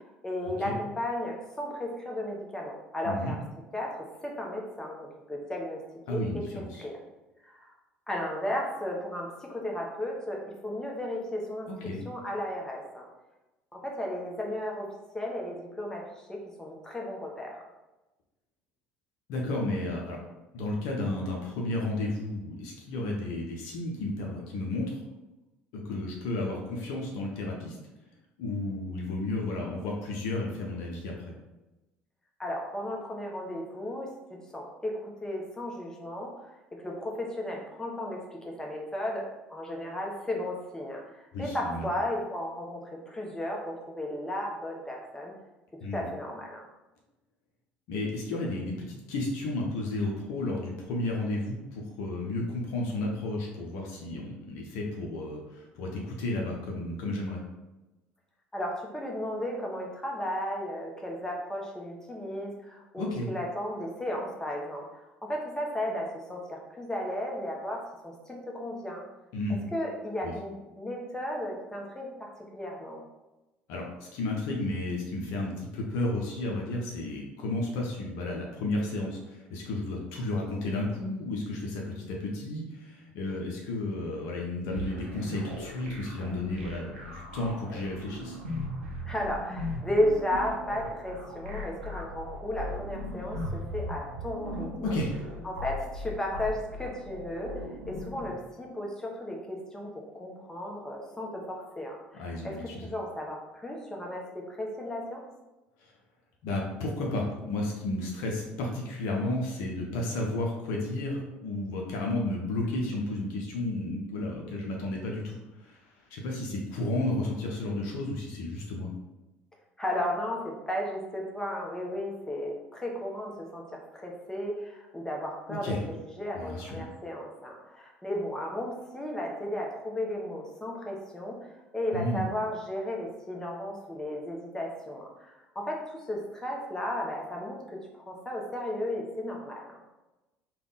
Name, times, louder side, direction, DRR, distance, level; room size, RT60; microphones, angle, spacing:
voice 1, 0.2-3.4 3.7-5.8 6.1-6.2 6.8-6.9 7.4-7.7 8.1-11.7 12.0-13.1 13.7-14.9 15.1-17.6 32.4-34.1 34.5-36.3 36.8-45.3 45.9-46.6 58.5-69.0 69.7-73.0 89.0-94.7 95.4-105.2 119.8-131.4 131.7-139.8, left 1 dB, 10° left, -1 dB, 1.0 m, -34 dB
voice 2, 6.1-6.8 11.8-12.0 19.3-20.2 20.5-25.0 25.7-27.8 28.4-31.3 41.3-41.9 45.8-46.0 47.9-57.4 63.0-63.3 69.3-69.6 70.2-70.3 73.7-88.4 94.8-95.2 102.1-102.9 105.8-105.9 106.4-118.9 125.5-125.8 126.3-126.8 131.9-132.2, left 2 dB, 60° left, -1 dB, 0.7 m, -32 dB
sound 1, 84.7-98.3, left 1 dB, 85° right, 0.6 m, -38 dB
3.4 x 2.4 x 3.9 m, 1.0 s
figure-of-eight pair, 60°, 6 cm